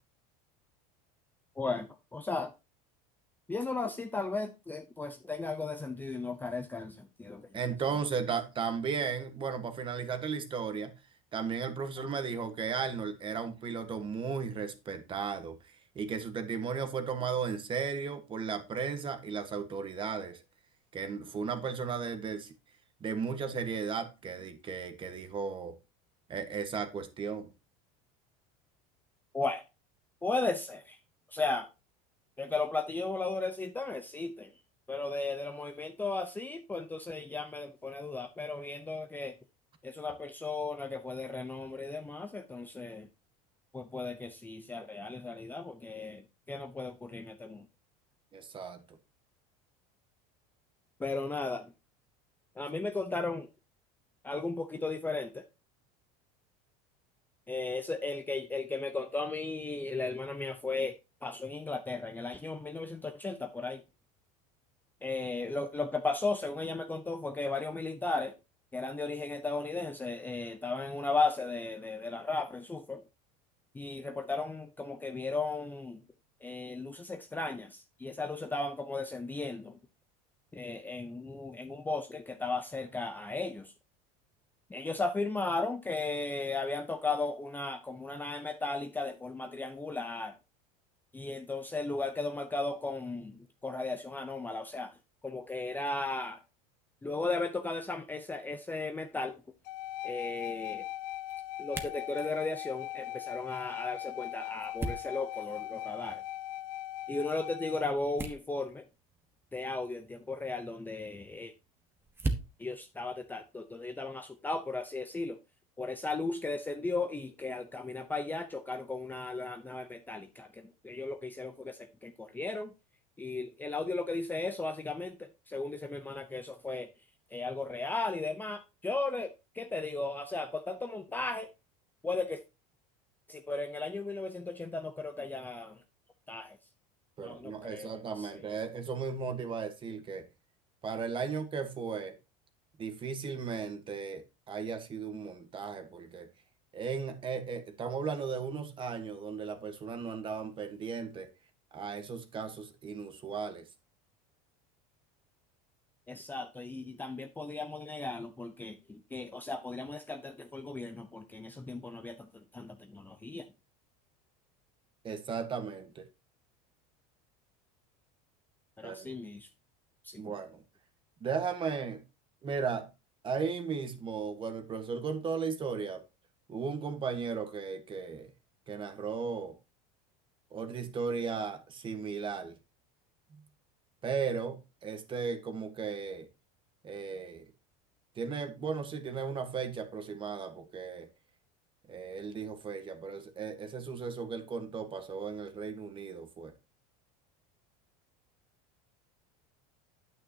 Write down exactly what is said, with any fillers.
Bueno, o sea, viéndolo así, tal vez eh, pues tenga algo de sentido y no carezca del sentido que yo le estoy. Entonces, ta- también, bueno, para finalizarte la historia, también el profesor me dijo que Arnold era un piloto muy respetado y que su testimonio fue tomado en serio por la prensa y las autoridades, que fue una persona de, de- de mucha seriedad que, di- que, que dijo eh, esa cuestión. Bueno, puede ser. O sea, de que los platillos voladores existan, existen. Pero de, de los movimientos así, pues entonces ya me pone a dudar. Pero viendo que es una persona que fue de renombre y demás, entonces, pues puede que sí sea real en realidad, porque ¿qué no puede ocurrir en este mundo? Exacto. Pero nada, a mí me contaron algo un poquito diferente. Eh, es el que, el que me contó a mí, la hermana mía, fue, pasó en Inglaterra en el año mil novecientos ochenta por ahí. Eh, lo, lo que pasó, según ella me contó, fue que varios militares que eran de origen estadounidense eh, estaban en una base de, de, de la R A F en Suffolk y reportaron como que vieron eh, luces extrañas y esas luces estaban como descendiendo eh, en un, en un bosque que estaba cerca a ellos. Ellos afirmaron que habían tocado una, como una nave metálica de forma triangular y entonces el lugar quedó marcado con, con radiación anómala, o sea, como que era, luego de haber tocado esa, esa- ese metal, eh, los detectores de radiación empezaron a, a darse cuenta, a volverse locos los, los radares. Y uno de los testigos grabó un informe de audio en tiempo real donde eh, ellos estaban, donde ellos estaban asustados, por así decirlo, por esa luz que descendió y que al caminar para allá chocaron con una nave metálica. Que ellos lo que hicieron fue que, se, que corrieron. Y el audio lo que dice eso, básicamente, según dice mi hermana, que eso fue eh, algo real y demás. Yo, le, ¿qué te digo? O sea, con tanto montaje, puede que sí, pero en el año mil novecientos ochenta no creo que haya montajes. No, Pero no no, creo, exactamente, sí. e- eso mismo te iba a decir que para el año que fue, difícilmente haya sido un montaje, porque en, eh, eh, estamos hablando de unos años donde las personas no andaban pendientes a esos casos inusuales. Exacto, y, y también podríamos negarlo porque, que, o sea, podríamos descartar que fue el gobierno porque en esos tiempos no había tanta, tanta tecnología. Exactamente. Pero así Eh, mismo, sí. bueno, déjame, mira, ahí mismo, cuando el profesor contó la historia, hubo un compañero que, que, que narró otra historia similar, pero este como que eh, tiene, bueno, sí, tiene una fecha aproximada porque eh, él dijo fecha, pero es- e- ese suceso que él contó pasó en el Reino Unido, fue.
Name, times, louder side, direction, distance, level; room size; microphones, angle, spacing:
voice 1, 1.6-2.5 3.5-7.5 7.9-8.0 29.3-29.6 30.2-31.0 31.3-31.7 32.4-34.5 34.9-39.3 39.8-43.1 43.7-46.2 46.5-47.7 51.0-51.7 52.6-53.5 54.2-55.4 57.5-60.9 61.2-63.8 65.0-68.3 68.7-73.0 73.7-76.0 76.4-79.8 80.5-83.7 84.7-90.4 91.1-94.9 95.2-96.4 97.0-99.3 100.0-100.8 101.6-106.2 107.1-108.8 109.5-111.5 112.6-115.4 115.8-122.7 123.2-126.9 127.3-131.5 132.0-132.4 133.3-135.8 136.3-136.6 137.2-138.4 156.1-163.5 168.8-169.5 170.0-170.3, left 3 dB, 10° left, 0.7 m, -36 dB
voice 2, 7.5-10.9 11.3-20.4 20.9-22.5 23.0-25.8 26.3-27.5 48.3-48.8 137.2-140.3 140.8-142.1 142.8-146.3 146.7-151.3 151.7-153.7 165.0-166.0 168.8-169.2 170.2-170.6 171.2-172.0 172.4-172.9 173.2-176.0 176.5-178.3 178.7-179.6 180.5-182.6 183.3-183.4 184.0-186.3 186.8-187.4 188.2-191.1 191.9-196.5, right 6 dB, 25° right, 1.4 m, -36 dB
sound 1, 99.2-114.1, right 2 dB, 10° right, 1.2 m, -44 dB
sound 2, 99.7-107.9, left 15 dB, 75° left, 0.5 m, -40 dB
9.0 x 8.8 x 2.8 m
supercardioid pair, 130°, 19 cm